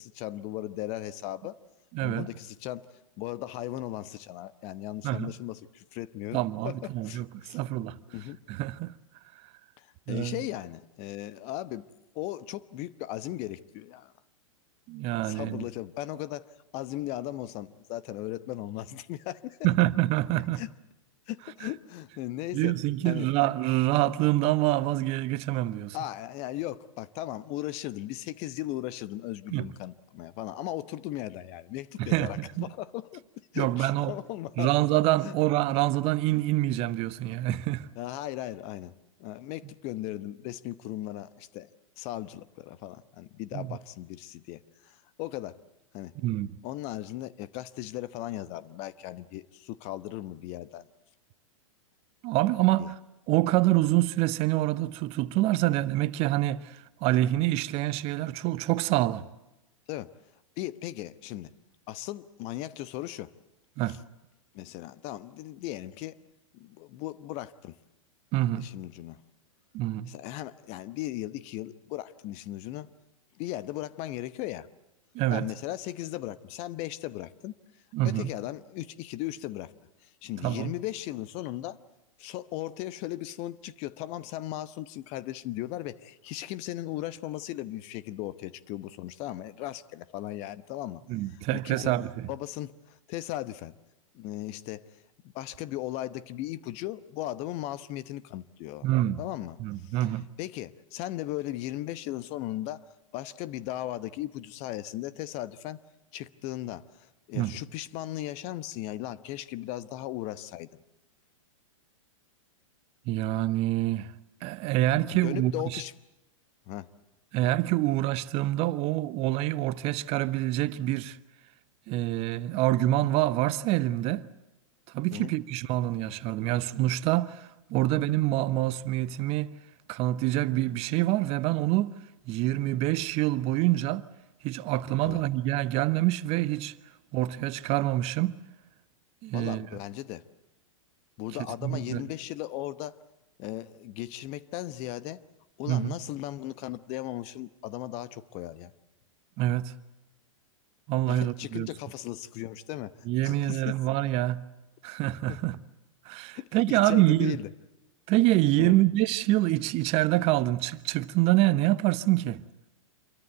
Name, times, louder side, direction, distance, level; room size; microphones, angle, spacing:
voice 1, 0.0-1.6 2.0-2.9 3.2-6.8 7.0-7.6 8.1-8.4 9.8-11.9 12.1-14.1 15.2-16.4 16.7-19.6 20.6-20.7 21.3-22.7 23.0-23.3 25.9-34.7 35.2-35.3 38.0-38.9 39.2-41.7 42.0-45.6 45.9-46.1 46.6-50.9 52.8-52.9 59.9-60.1 60.6-61.5 61.9-63.3 63.9-64.0 64.5-66.2 66.6-67.8 68.5-69.2 70.1-72.9 73.4-74.7 75.3-77.5 78.0-79.7 80.0-81.8 82.2-91.0 91.5-91.9 92.3-93.7 94.1-94.9 95.3-98.9 99.2-99.6 99.8-100.0 100.4-105.8 106.1-110.7 115.1-115.9 116.7-116.9 125.1-125.3 135.0-135.2 139.3-140.2 141.2-143.0 143.4-145.2 145.6-148.7 151.1-153.8 155.3-155.4 156.3-157.5 158.6-158.8, left 15 dB, 40° left, 1.1 m, -37 dB
voice 2, 1.9-2.3 5.0-5.3 6.3-7.3 7.5-8.0 8.5-8.9 10.1-10.4 14.9-15.6 19.6-20.6 22.5-26.0 29.5-29.7 32.0-32.7 33.6-34.1 34.6-37.9 43.5-43.8 46.2-46.5 52.2-52.9 53.3-59.2 63.8-64.0 68.3-68.7 69.7-70.1 75.1-75.4 77.9-78.3 80.4-80.7 91.1-92.3 98.8-99.2 99.6-100.3 107.3-107.5 113.1-114.1 114.4-115.8 117.3-121.2 121.9-124.3 124.9-129.6 129.9-131.9 132.3-134.1 134.4-136.7 137.1-138.4 139.2-139.7 141.6-142.1 145.7-146.0 149.4-149.7 150.9-151.7 153.0-154.4 154.8-155.6 156.0-157.4 158.1-162.4, right 16 dB, 35° right, 0.9 m, -26 dB
27.5 x 23.0 x 8.1 m
figure-of-eight pair, 105°, 17 cm